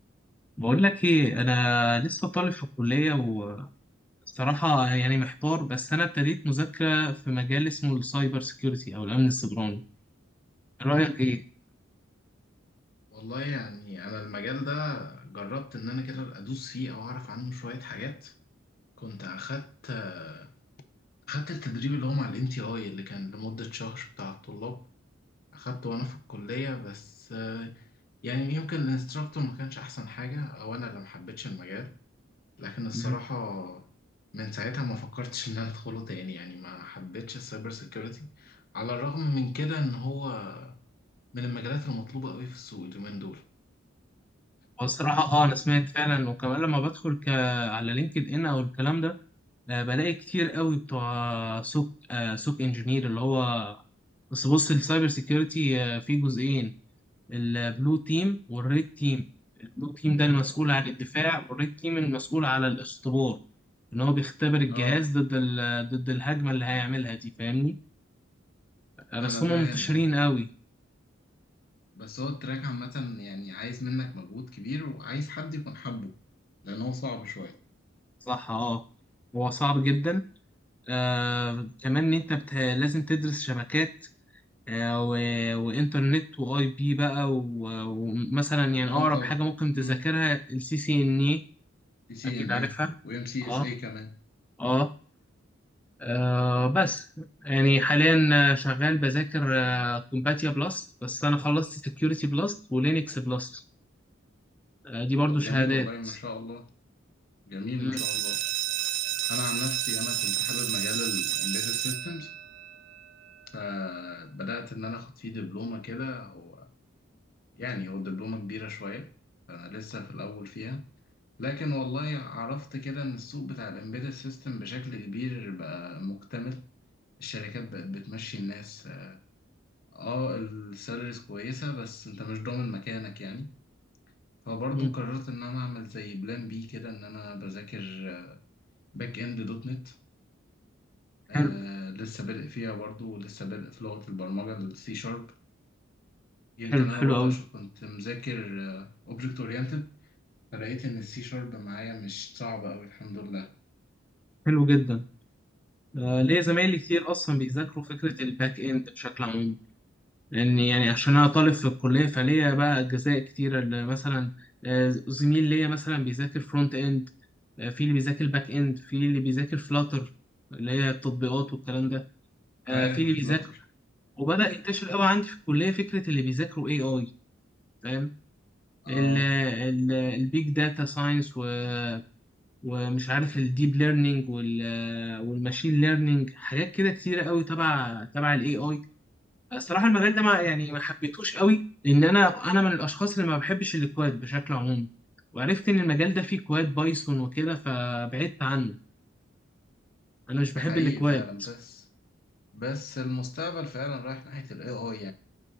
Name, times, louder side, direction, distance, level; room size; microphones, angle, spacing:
voice 1, 0.6-3.7 4.4-9.8 10.8-11.4 32.9-33.2 44.8-49.1 49.7-53.8 54.3-56.7 57.3-59.2 59.6-63.4 63.9-67.7 69.1-70.5 78.3-78.8 79.3-80.2 80.9-83.9 84.7-91.4 92.5-92.9 93.5-93.6 94.6-94.9 96.0-103.6 104.8-106.2 107.8-108.0 134.7-134.9 141.3-141.6 146.7-147.3 154.5-155.0 155.9-159.6 160.3-164.3 164.6-167.0 167.6-170.1 170.5-172.0 172.7-173.4 174.2-177.1 177.8-178.1 178.9-182.0 182.6-188.8 189.5-194.9 195.3-198.8 200.3-201.2, left 1 dB, 5° left, 0.4 m, -26 dB
voice 2, 13.1-18.3 19.0-20.5 21.3-24.8 25.5-27.9 28.2-32.0 32.6-33.8 34.3-40.8 41.3-43.4 64.7-65.0 69.2-70.0 71.9-76.2 76.6-77.6 88.9-89.3 89.7-90.0 92.1-92.8 93.0-94.2 96.8-96.9 105.3-106.7 107.5-108.4 109.3-112.3 113.5-116.7 117.6-119.1 119.5-120.9 121.4-126.6 127.2-129.2 129.9-133.5 134.5-138.4 138.9-140.0 141.3-145.3 146.6-149.9 150.5-153.5 172.7-173.5 178.8-179.3 200.6-201.8 202.5-205.1, left 3 dB, 50° left, 0.6 m, -35 dB
sound 1, 108.0-113.4, right 13 dB, 60° right, 0.4 m, -30 dB
8.4 x 3.7 x 4.0 m
head